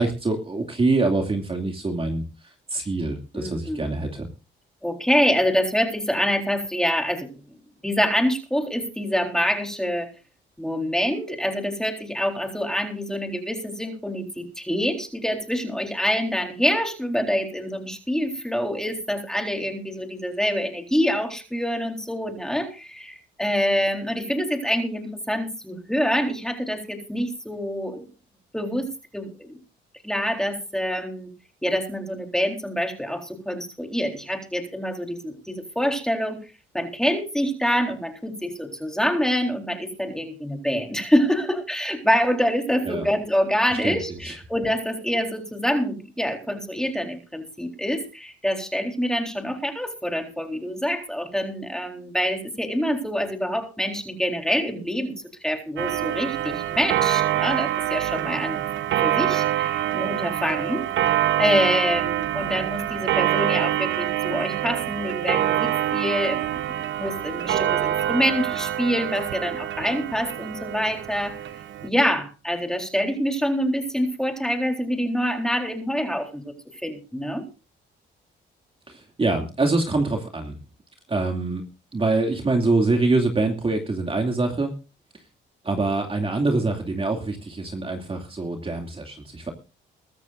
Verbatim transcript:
Vielleicht so okay, aber auf jeden Fall nicht so mein Ziel, das, was ich Mhm. gerne hätte. Okay, also das hört sich so an, als hast du ja also dieser Anspruch ist dieser magische Moment. Also, das hört sich auch so an wie so 'ne gewisse Synchronizität, die da zwischen euch allen dann herrscht, wenn man da jetzt in so 'nem Spielflow ist, dass alle irgendwie so diese selbe Energie auch spüren und so, ne? Ähm, und ich finde es jetzt eigentlich interessant zu hören. Ich hatte das jetzt nicht so bewusst gew klar, dass, ähm ja, dass man so 'ne Band zum Beispiel auch so konstruiert. Ich hatte jetzt immer so diese diese Vorstellung, man kennt sich dann und man tut sich so zusammen und man ist dann irgendwie 'ne Band. Weil und dann ist das so Ja, ganz organisch verständlich. und dass das eher so zusammen, ja, konstruiert dann im Prinzip ist, das stelle ich mir dann schon auch herausfordernd vor, wie du sagst auch dann, ähm weil es ist ja immer so also überhaupt Menschen generell im Leben zu treffen, wo es so richtig matcht, ne? Das ist ja schon mal an für sich 'n Unterfangen. Ähm, und dann muss diese Person ja auch wirklich zu euch passen, wegen deinem Musikstil, muss 'n bestimmtes Instrument spielen, was ja dann auch reinpasst und so weiter. Ja, also das stelle ich mir schon so 'n bisschen vor, teilweise wie die Nor Nadel im Heuhaufen so zu finden, ne? Ja, also es kommt drauf an. Ähm, weil ich meine, so seriöse Bandprojekte sind eine Sache, aber eine andere Sache, die mir auch wichtig ist, sind einfach so Jam-Sessions. Ich wa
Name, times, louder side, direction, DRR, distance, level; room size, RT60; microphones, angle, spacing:
voice 1, 0.0-2.2 2.7-4.3 42.8-43.0 43.8-44.0 44.2-44.4 78.9-80.6 81.1-81.6 81.9-84.7 85.6-89.5, right 3 dB, 30° right, 3 dB, 2.6 m, -24 dB
voice 2, 3.3-3.8 4.8-7.4 7.8-10.1 10.6-28.0 28.5-29.6 30.0-31.3 31.6-36.4 36.7-55.1 55.4-58.6 59.0-71.4 71.8-76.5 76.8-77.4, equal, 5° left, 3 dB, 3.8 m, -26 dB
Clock, 55.8-71.9, right 12 dB, 70° right, 1.0 m, -25 dB
23.0 x 13.5 x 2.6 m, 0.33 s
cardioid pair, 90°, 20 cm